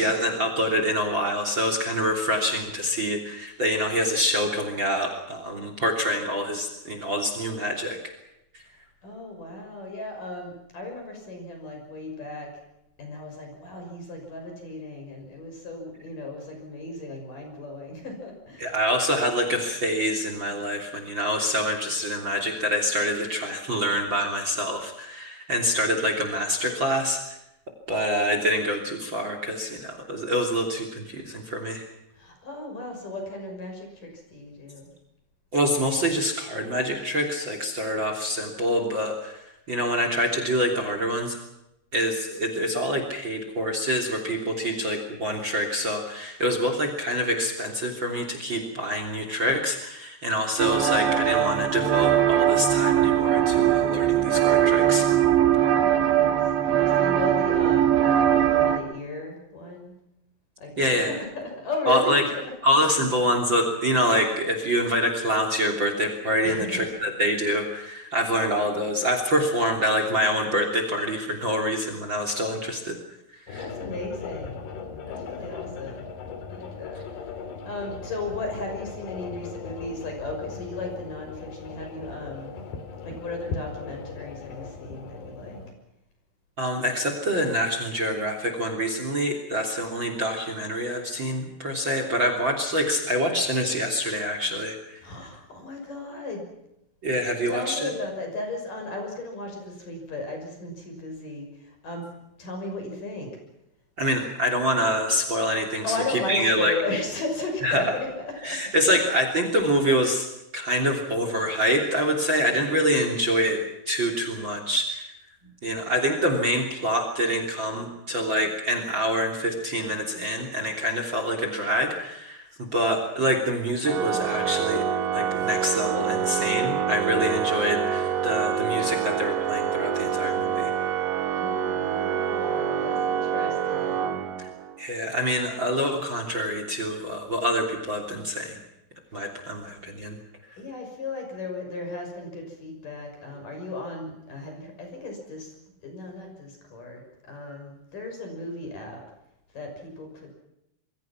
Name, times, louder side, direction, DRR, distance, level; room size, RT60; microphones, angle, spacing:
voice 1, 0.0-8.0 8.5-8.6 18.6-27.4 27.9-31.9 35.5-41.4 41.9-55.1 60.8-61.1 61.9-62.2 62.6-73.0 73.3-73.7 86.6-95.1 97.0-97.9 104.0-106.7 107.6-107.9 108.4-110.3 110.5-115.1 115.4-124.8 125.1-130.7 134.4-134.5 134.8-138.6 139.1-140.2, equal, 30° right, 5 dB, 3.4 m, -26 dB
voice 2, 9.0-12.5 13.0-18.8 32.1-34.9 55.4-59.9 60.6-62.6 63.0-63.3 64.6-64.8 66.4-67.2 73.6-74.7 75.1-76.1 76.5-77.0 77.3-77.4 77.6-82.5 83.0-85.6 95.0-96.4 97.4-102.1 102.4-103.3 105.6-108.6 131.3-134.1 139.1-139.2 140.6-145.5 145.8-149.0 149.5-150.3, left 2 dB, 50° left, 3 dB, 7.5 m, -35 dB
sound 1, 50.6-58.8, right 11 dB, 90° right, 4.3 m, -21 dB
sound 2, 73.5-85.7, left 5 dB, 75° left, 4.6 m, -38 dB
Organ, 123.8-134.8, right 8 dB, 65° right, 2.6 m, -26 dB
27.0 x 23.5 x 6.0 m, 0.87 s
omnidirectional pair, 4.8 m